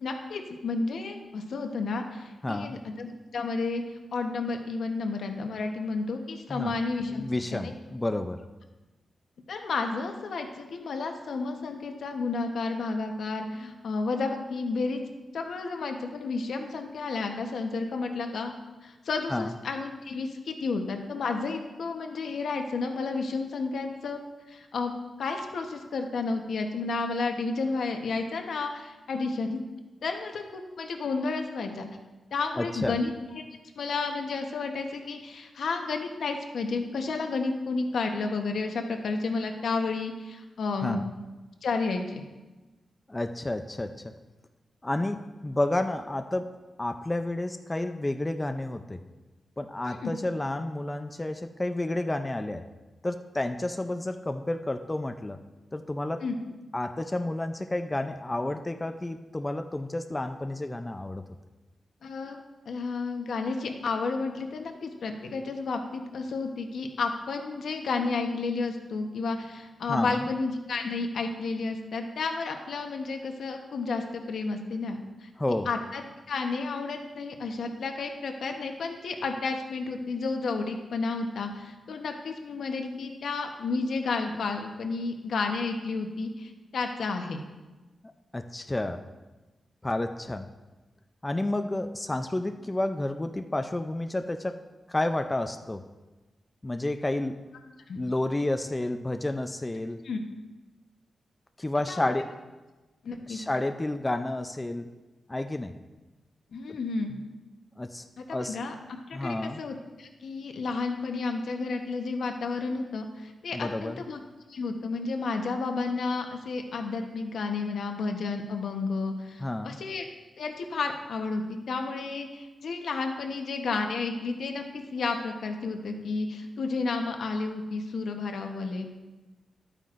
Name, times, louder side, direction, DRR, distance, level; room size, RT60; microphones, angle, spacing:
voice 1, 0.0-7.3 7.5-7.6 9.5-15.0 15.3-18.5 18.8-24.2 24.5-24.9 25.2-29.6 30.0-31.9 32.3-33.4 33.8-41.0 41.6-42.2 49.9-50.1 56.2-56.3 62.0-62.4 62.6-75.3 75.7-76.0 76.3-87.4 97.9-98.0 100.0-100.2 101.9-102.1 103.0-103.4 106.5-107.1 108.2-108.7 109.1-114.2 114.5-120.1 120.4-128.9, left 4 dB, 80° left, 4 dB, 0.9 m, -31 dB
voice 2, 2.4-2.8 6.5-6.8 7.1-8.4 19.3-19.5 32.6-33.0 40.8-41.1 43.1-44.0 44.8-49.0 49.6-52.6 53.0-55.4 55.7-56.2 56.7-61.2 69.9-70.2 75.4-75.7 88.3-89.0 89.8-90.5 91.2-94.6 94.9-95.8 96.6-97.3 97.9-100.0 101.6-102.3 103.3-104.8 105.3-105.7 107.8-108.6 109.1-109.6 113.5-114.0 119.4-119.8, left 1 dB, 15° left, 7 dB, 0.4 m, -30 dB
11.5 x 9.1 x 2.5 m, 1.2 s
wide cardioid pair, 105°, 0 cm